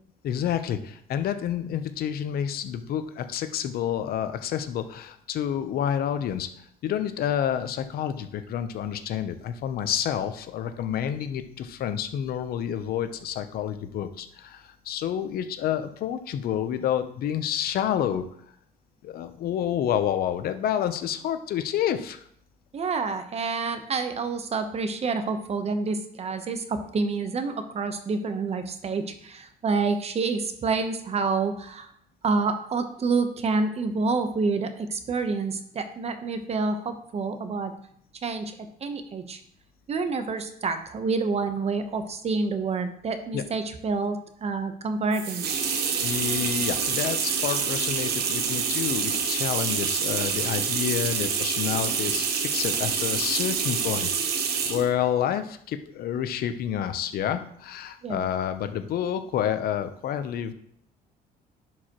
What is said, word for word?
Exactly, and that in- invitation makes the book accessible, uh, accessible to wide audience. You don't need a psychology background to understand it. I found myself recommending it to friends who normally avoid psychology books. So it's uh, approachable without being shallow. Uh, whoa, wow, wow, wow! That balance is hard to achieve. Yeah, and I also appreciate how Vaughan discusses optimism across different life stage. Like she explains how uh, outlook can evolve with experience that made me feel hopeful about change at any age. You're never stuck with one way of seeing the world. That Yeah, message felt uh, comforting. yeah, that part resonated with me too. It challenges uh, the idea that personality is fixed after a certain point, where life keep reshaping us. Yeah, Yeah. uh, but the book qui- uh, quietly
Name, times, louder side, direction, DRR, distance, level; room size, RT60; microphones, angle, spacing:
voice 1, 0.2-6.5 6.8-18.3 19.0-22.2 43.3-43.4 46.0-54.1 54.7-60.5, left 9 dB, 65° left, 10 dB, 0.7 m, -29 dB
voice 2, 22.7-31.9 32.2-37.7 38.2-38.5 38.8-39.4 39.9-45.5 58.0-58.2, right 4 dB, 40° right, 8 dB, 0.9 m, -28 dB
sound 1, 45.1-54.9, right 6 dB, 70° right, 1.1 m, -27 dB
11.0 x 4.7 x 3.0 m, 0.69 s
cardioid pair, 110°, 17 cm